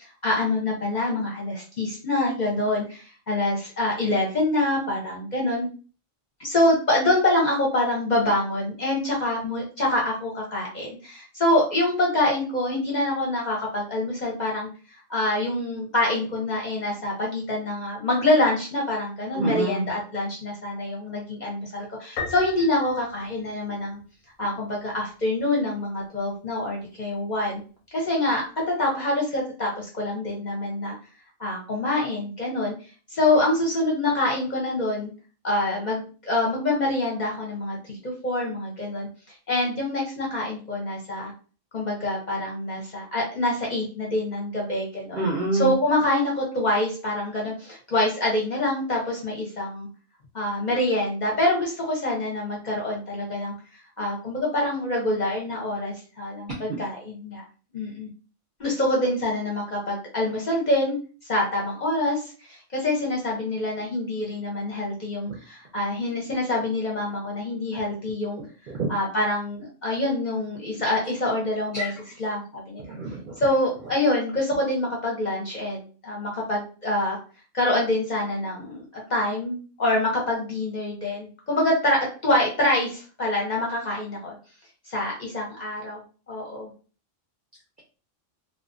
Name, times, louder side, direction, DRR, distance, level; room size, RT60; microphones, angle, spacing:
voice 1, 0.0-5.7 6.4-14.7 15.1-24.0 24.4-27.6 27.9-30.9 31.4-32.7 33.1-35.1 35.4-41.3 41.7-45.3 45.5-49.9 50.3-53.5 54.0-57.4 57.7-58.1 58.6-61.0 61.2-68.4 68.9-71.9 72.2-72.9 73.4-77.2 77.5-84.4 84.8-86.7, left 1 dB, 45° left, -2 dB, 0.6 m, -26 dB
voice 2, 19.3-19.9 45.1-45.7 56.7-56.8 68.8-68.9 71.7-71.9 72.9-73.4, right 2 dB, 60° right, -2 dB, 0.5 m, -26 dB
Piano, 22.2-24.0, left 5 dB, 90° left, 1.0 m, -36 dB
2.4 x 2.1 x 2.4 m, 0.37 s
omnidirectional pair, 1.3 m